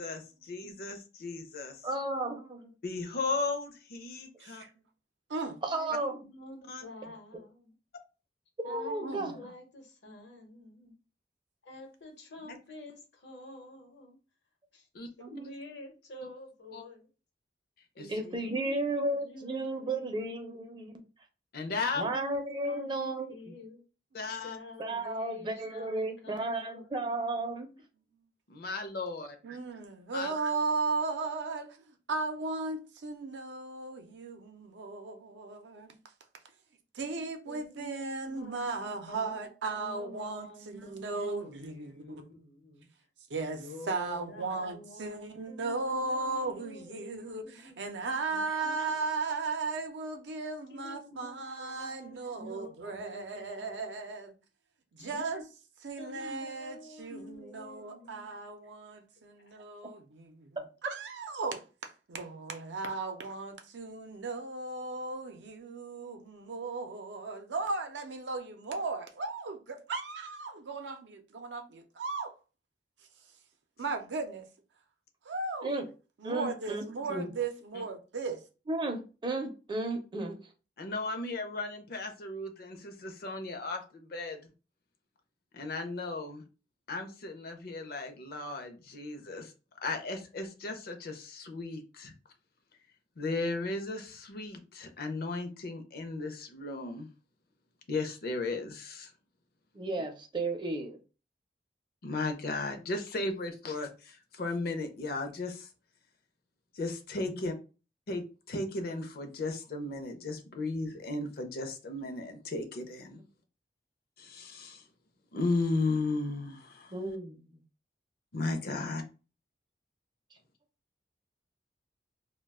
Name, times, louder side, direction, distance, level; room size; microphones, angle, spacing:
voice 1, 0.0-1.8 2.8-4.6 6.7-6.8 14.9-15.1 16.7-16.8 18.0-18.1 21.5-22.0 24.1-24.6 28.5-29.4 30.1-30.3 77.0-77.1 77.7-77.8 80.8-84.4 85.5-86.4 86.9-89.5 89.8-92.1 93.2-97.1 97.9-99.1 102.0-105.7 106.7-107.5 108.1-113.2 114.2-114.8 115.3-116.9 118.3-119.0, left 3 dB, 60° left, 0.5 m, -35 dB
voice 2, 1.8-2.7 5.6-6.2 8.6-9.4 18.1-20.9 21.9-23.3 24.8-27.7 75.6-75.8 76.2-77.3 78.7-80.4 99.7-101.0 107.3-107.5 116.9-117.6, right 2 dB, 25° right, 0.5 m, -34 dB
voice 3, 5.6-7.7 8.6-10.9 11.6-14.2 14.7-14.9 15.2-17.1 18.0-20.5 21.8-23.8 24.3-27.3 37.0-39.4 39.8-42.9 43.5-47.8 48.2-49.0 50.7-53.9 55.0-55.5 56.0-58.2, left 2 dB, 80° left, 0.9 m, -48 dB
voice 4, 29.4-35.9 36.9-42.3 43.3-54.4 54.9-55.4 55.8-60.6 60.8-72.3 73.8-74.5 75.3-75.8 76.2-78.4, right 3 dB, 85° right, 0.5 m, -36 dB
2.3 x 2.2 x 3.4 m
head